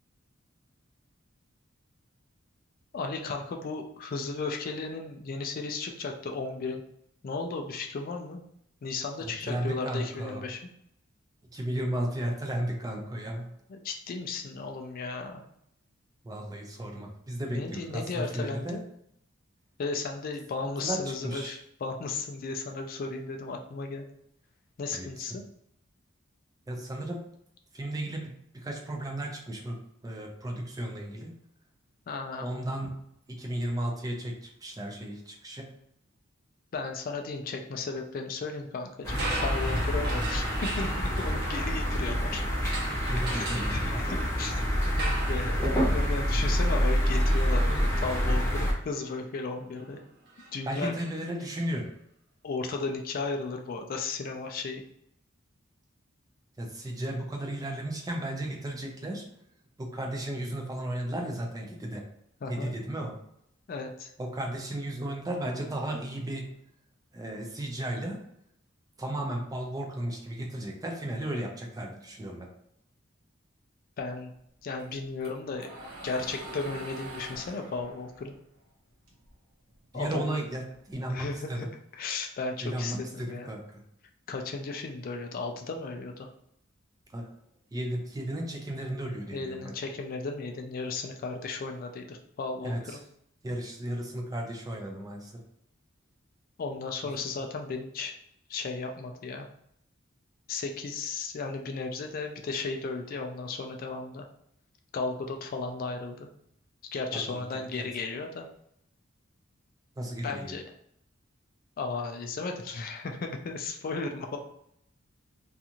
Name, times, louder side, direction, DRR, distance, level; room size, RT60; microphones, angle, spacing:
voice 1, 2.9-6.8 7.2-8.4 8.8-10.6 13.7-15.4 17.5-18.8 19.8-24.1 24.8-25.4 32.1-32.5 36.7-42.4 43.3-43.5 43.7-44.7 45.0-50.0 50.5-50.9 52.4-54.8 62.4-62.7 63.7-64.1 74.0-74.3 74.6-75.7 76.0-78.3 79.9-80.4 81.1-81.7 82.0-83.5 84.3-86.3 89.3-93.0 96.6-98.1 98.5-99.5 100.5-104.2 104.9-106.3 106.9-108.5 110.2-110.6 111.8-114.4, left 4 dB, 45° left, 4 dB, 0.3 m, -35 dB
voice 2, 9.2-10.4 11.5-13.5 16.2-18.8 20.8-21.6 24.9-25.4 26.7-27.2 27.7-31.3 32.4-32.9 33.3-35.7 43.1-44.0 50.6-51.9 56.6-59.3 59.8-62.0 62.5-63.2 64.2-66.5 67.1-68.2 69.0-72.5 79.9-81.7 82.6-83.8 87.1-87.3 87.7-89.7 92.6-93.0 93.4-95.4 107.1-107.4 107.8-107.9 110.0-110.6, right 1 dB, 20° right, 1 dB, 0.4 m, -34 dB
sound 1, 39.0-48.7, equal, 15° left, 0.8 m, -27 dB
sound 2, 39.1-42.2 42.6-51.7, right 2 dB, 55° right, 0.7 m, -40 dB
sound 3, 74.8-79.3 79.7-81.2, right 1 dB, 90° right, 0.8 m, -45 dB
2.5 x 2.4 x 2.8 m, 0.74 s
head